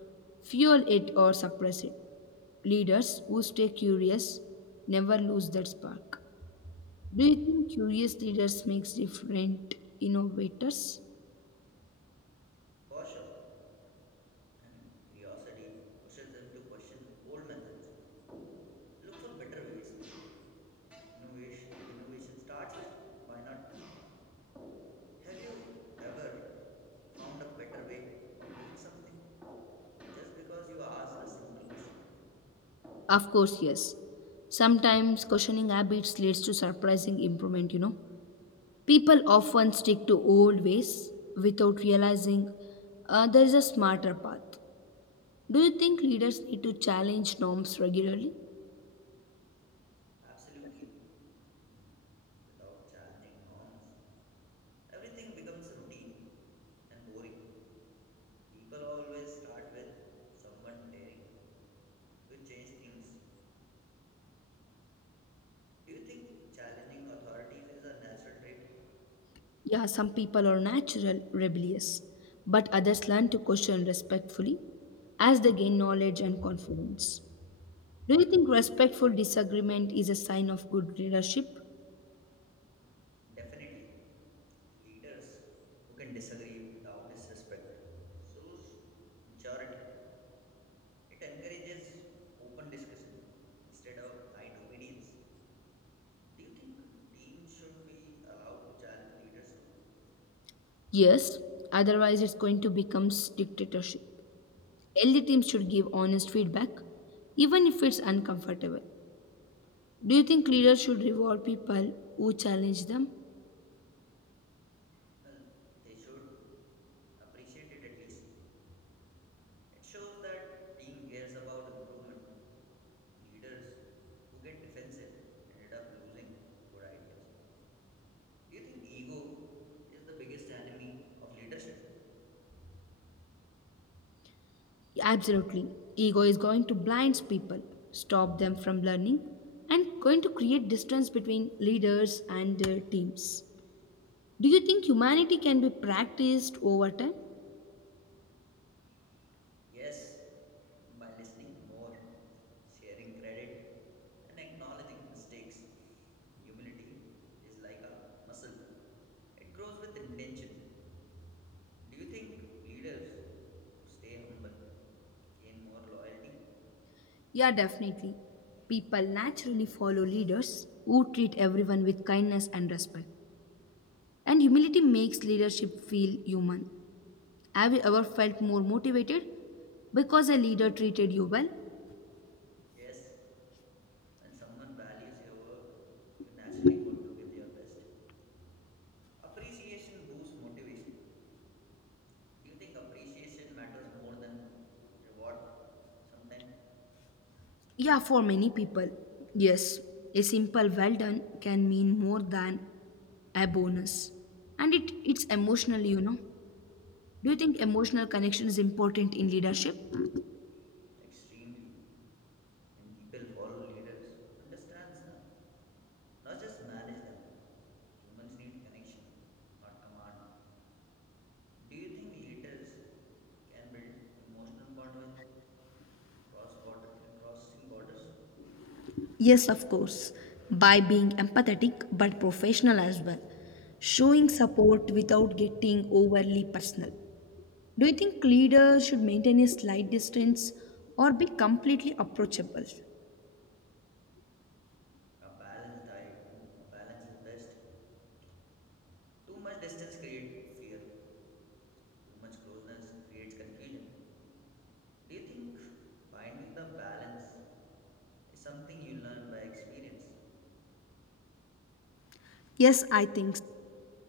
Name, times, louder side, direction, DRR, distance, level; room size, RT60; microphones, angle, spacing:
voice 1, 0.5-1.9 2.6-4.4 4.9-6.0 7.1-9.6 10.0-11.0 33.1-33.9 34.5-38.0 38.9-41.0 41.4-42.5 43.1-44.4 45.5-48.3 69.6-72.0 72.5-74.6 75.2-77.2 78.1-81.5 100.9-101.4 101.7-104.0 105.0-106.7 107.4-108.8 110.0-113.1 135.0-135.7 136.0-137.6 137.9-139.2 139.7-143.4 144.4-147.1 167.3-168.2 168.7-173.1 174.3-176.7 177.5-179.2 179.9-181.5 186.5-187.0 197.8-198.9 199.3-199.8 200.1-202.6 203.3-204.1 204.6-206.2 207.2-210.2 228.5-233.2 233.8-236.9 237.8-240.5 241.0-242.7 262.6-263.4, left 4 dB, 85° left, 20 dB, 0.6 m, -27 dB
voice 2, 12.9-13.4 14.6-17.8 19.0-20.0 20.8-23.7 25.2-26.5 27.1-29.2 30.1-32.1 50.2-51.0 51.6-52.0 52.3-53.9 54.9-56.3 56.9-57.5 58.5-60.0 60.4-61.3 62.3-63.2 65.8-68.9 76.4-76.5 78.0-78.1 82.8-82.9 83.3-84.0 84.7-85.4 85.9-87.9 88.2-88.8 89.2-89.8 91.1-92.1 92.4-93.2 93.6-95.1 96.3-99.8 115.2-116.4 117.2-118.2 118.7-118.8 119.7-122.4 123.2-123.8 124.3-125.2 125.5-126.4 126.7-127.2 128.5-129.4 129.9-131.9 149.7-150.2 150.8-152.1 152.7-153.7 154.2-156.1 156.3-157.1 157.4-158.7 159.4-160.7 161.8-163.2 163.8-164.6 165.4-166.4 182.7-183.1 184.2-185.8 186.2-187.8 189.2-191.0 192.4-194.6 195.0-195.5 196.1-196.6 211.0-211.8 212.7-215.2 216.2-217.3 218.0-219.2 219.6-220.3 221.6-222.8 223.5-225.3 226.3-228.1 229.0-229.1 245.2-247.6 249.3-250.9 252.1-254.0 255.0-255.7 256.1-257.4 258.3-260.1, equal, 50° right, 5 dB, 5.1 m, -50 dB
sound 1, 18.3-18.6 19.1-19.4 20.0-20.4 20.9-21.2 21.7-22.0 22.7-23.3 23.7-24.1 24.5-24.9 25.3-25.7 26.0-26.3 27.1-28.1 28.4-28.8 29.4-29.7 30.0-30.3 31.1-32.0 32.8-33.1, equal, 5° right, 5.0 m, -52 dB
29.5 x 23.0 x 8.1 m, 2.6 s
head